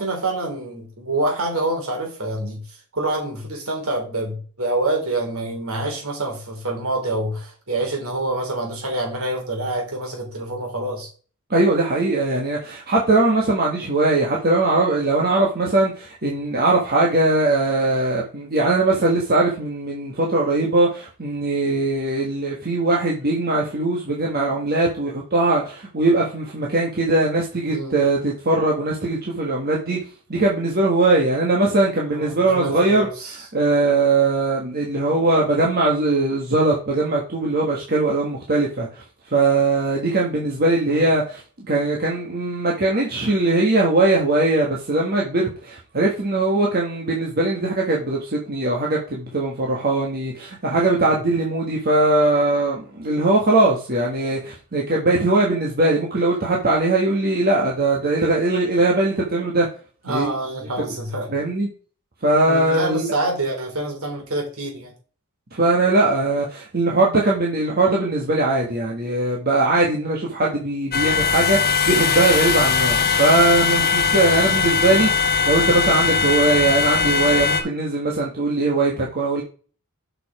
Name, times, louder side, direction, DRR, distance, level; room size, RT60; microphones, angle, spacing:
voice 1, 0.0-2.6 2.9-11.1 27.7-27.9 32.1-33.3 40.9-41.1 51.0-51.1 60.0-61.3 62.4-64.9, right 2 dB, 70° right, 1 dB, 3.3 m, -26 dB
voice 2, 11.5-30.0 30.3-59.7 60.1-60.3 60.8-61.0 61.3-61.7 62.2-63.1 65.5-79.4, right 2 dB, 45° right, -2 dB, 1.5 m, -20 dB
sound 1, 70.9-77.6, left 6 dB, 45° left, 1.3 m, -20 dB
6.8 x 5.4 x 4.9 m, 0.39 s
head